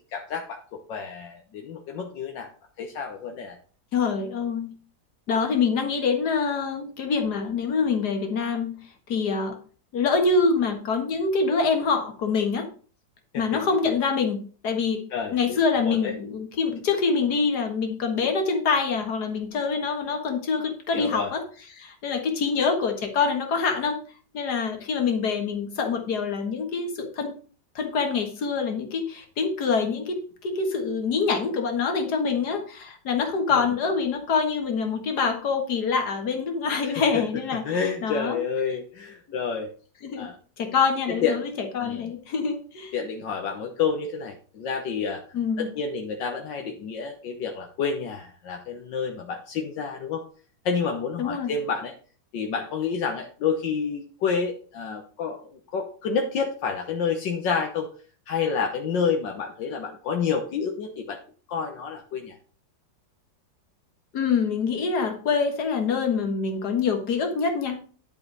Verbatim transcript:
Cảm giác bạn thuộc về đến một cái mức như thế nào? Bạn thấy sao về cái vấn đề này? Trời ơi! Đó, thì mình đang nghĩ đến, ơ, cái việc mà nếu mà mình về Việt Nam thì, ờ, lỡ như mà có những cái đứa em họ của mình á, mà nó không nhận ra mình, tại vì Trời, ngày xưa là buồn đấy. mình, ừm, khi trước khi mình đi là mình còn bế nó trên tay à, hoặc là mình chơi với nó mà nó còn chưa có có đi Hiểu học rồi. á, nên là cái trí nhớ của trẻ con này nó có hạn á. Nên là khi mà mình về mình sợ một điều là những cái sự thân thân quen ngày xưa, là những cái tiếng cười, những cái cái cái sự nhí nhảnh của bọn nó dành cho mình á, là nó không còn Ừm. nữa vì nó coi như mình là một cái bà cô kỳ lạ ở bên nước ngoài về, nên là Trời đó. ơi! Rồi, à, Trẻ con nha, thế đấy, tiện đối với trẻ con như ừm, thế. tiện định hỏi bạn một cái câu như thế này. Thực ra thì, à, tất Ừm. nhiên thì người ta vẫn hay định nghĩa cái việc là quê nhà là cái nơi mà bạn sinh ra, đúng không? Thế nhưng mà muốn Đúng hỏi rồi. thêm bạn ấy, thì bạn có nghĩ rằng ấy, đôi khi quê ấy, ờ, có có cứ nhất thiết phải là cái nơi sinh ra hay không? Hay là cái nơi mà bạn thấy là bạn có nhiều ký ức nhất thì bạn cũng coi nó là quê nhà? Ừm, mình nghĩ là quê sẽ là nơi mà mình có nhiều ký ức nhất nha.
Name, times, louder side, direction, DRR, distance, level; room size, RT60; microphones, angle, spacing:
voice 1, 0.1-2.5 2.8-3.6 13.3-13.6 15.1-16.1 20.9-21.3 33.5-33.7 36.8-39.7 40.2-40.4 41.1-41.4 41.8-42.1 42.9-45.2 45.6-50.2 50.6-51.9 52.3-57.9 58.3-61.2 61.5-62.4, left 6 dB, 80° left, 3 dB, 1.7 m, -29 dB
voice 2, 3.9-4.7 5.3-8.7 9.1-9.6 9.9-12.7 13.4-15.0 15.3-21.4 21.7-24.0 24.3-27.3 27.8-38.4 40.0-40.3 40.6-41.4 41.7-42.9 45.3-45.7 51.2-51.5 64.1-67.8, left 5 dB, 60° left, 5 dB, 2.1 m, -25 dB
10.5 x 5.4 x 5.3 m, 0.40 s
omnidirectional pair, 2.0 m